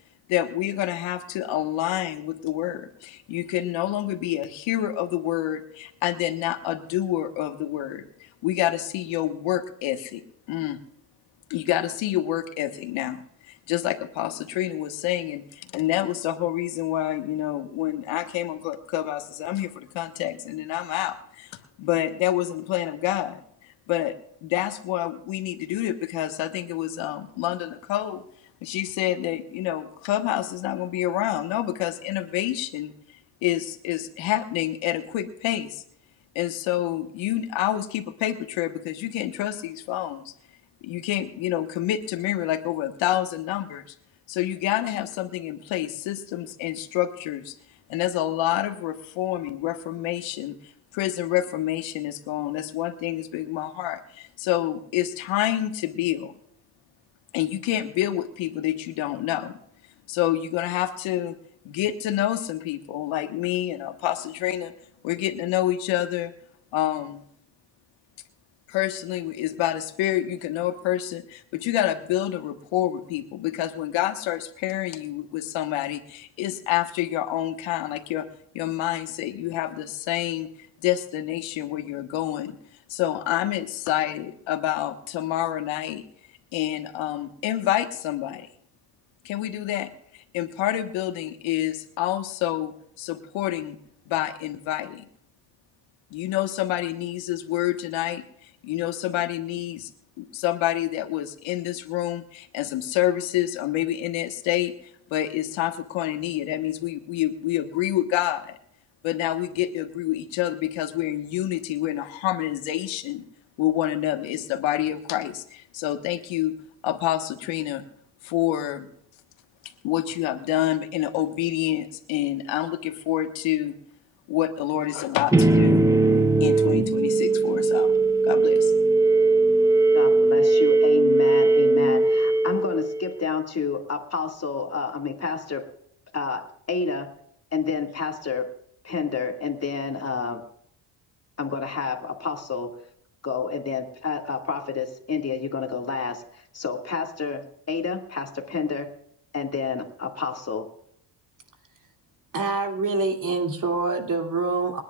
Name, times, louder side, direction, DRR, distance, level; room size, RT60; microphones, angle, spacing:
voice 1, 0.3-10.2 10.5-10.8 11.5-24.1 24.4-28.2 28.6-32.9 33.4-35.8 36.3-40.3 40.8-43.9 44.3-47.5 47.9-56.3 57.3-59.5 60.1-61.4 61.6-64.7 65.0-66.3 66.7-67.2 68.7-78.3 78.5-80.5 80.8-82.6 82.9-86.0 86.5-88.5 89.2-93.8 94.1-95.1 96.1-99.9 100.2-104.7 105.1-108.6 109.0-113.2 113.6-116.5 116.8-117.8 118.2-118.9 119.6-123.8 124.3-125.8 126.4-127.9 128.2-128.7, left 13 dB, 85° left, 7 dB, 1.5 m, -27 dB
sound 1, 125.3-133.2, right 2 dB, 5° right, 1.1 m, -19 dB
voice 2, 129.9-135.7 136.1-137.1 137.5-138.5 138.8-140.4 141.4-142.8 143.2-148.9 149.3-150.7, left 5 dB, 35° left, 4 dB, 2.2 m, -29 dB
voice 3, 152.3-154.8, right 3 dB, 40° right, 4 dB, 2.8 m, -25 dB
29.5 x 10.5 x 2.4 m, 0.69 s
supercardioid pair, 85°, 46 cm